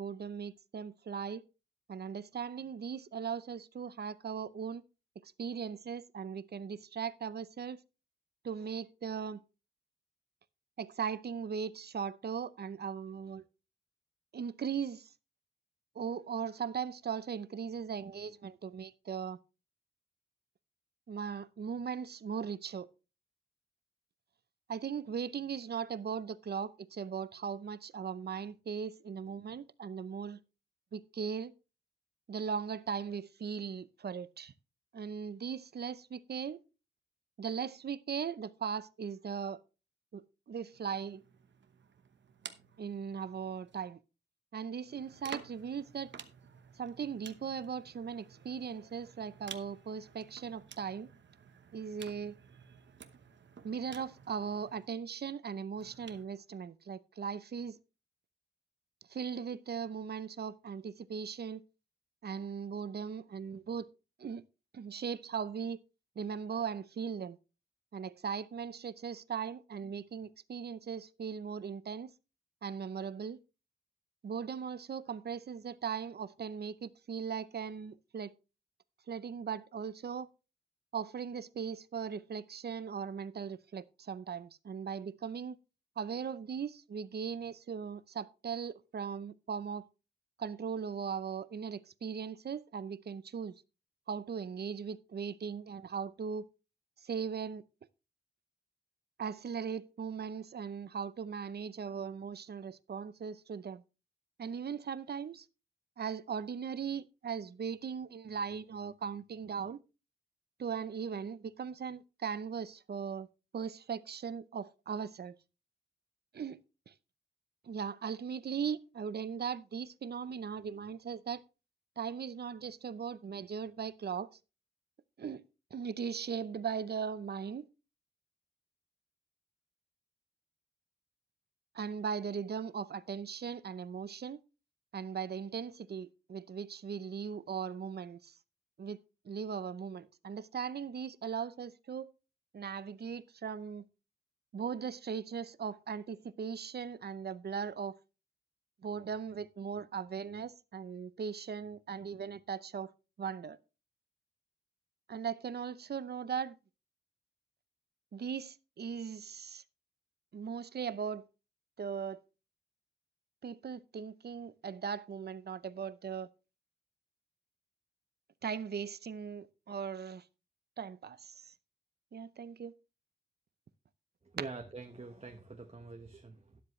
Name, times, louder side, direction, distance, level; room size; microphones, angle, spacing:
voice 1, 0.0-1.4 1.9-4.8 5.2-7.8 8.4-9.4 10.8-13.4 14.3-15.1 15.9-19.4 21.1-22.9 24.7-30.4 30.9-31.5 32.3-34.5 34.9-36.6 37.4-39.6 40.1-41.2 42.8-44.0 44.5-46.1 46.8-51.1 51.7-52.4 53.6-57.8 59.1-61.6 62.2-63.9 64.2-64.4 64.7-65.8 66.2-67.4 67.9-72.1 72.6-73.4 74.2-78.3 79.1-80.3 80.9-85.6 86.0-89.9 90.4-93.6 94.1-96.5 97.0-97.6 99.2-103.8 104.4-105.5 106.0-109.8 110.6-113.3 113.5-115.4 116.3-116.9 117.6-121.4 122.0-124.3 125.2-125.4 125.7-127.7 131.7-134.4 134.9-138.4 138.8-142.1 142.5-143.9 144.5-148.0 148.8-152.9 153.2-153.6 155.1-156.6 158.1-159.6 160.3-161.2 161.8-162.2 163.4-166.3 168.4-170.3 170.8-171.5 172.1-172.7, right 7 dB, 65° right, 0.7 m, -39 dB
Auto Rickshaw - Clicks Creaks and Noises, 40.7-44.0 44.8-54.9 55.8-56.3, right 7 dB, 85° right, 1.0 m, -53 dB
voice 2, 174.3-176.6, right 3 dB, 35° right, 1.1 m, -45 dB
12.5 x 10.5 x 3.2 m
wide cardioid pair, 90°, 18 cm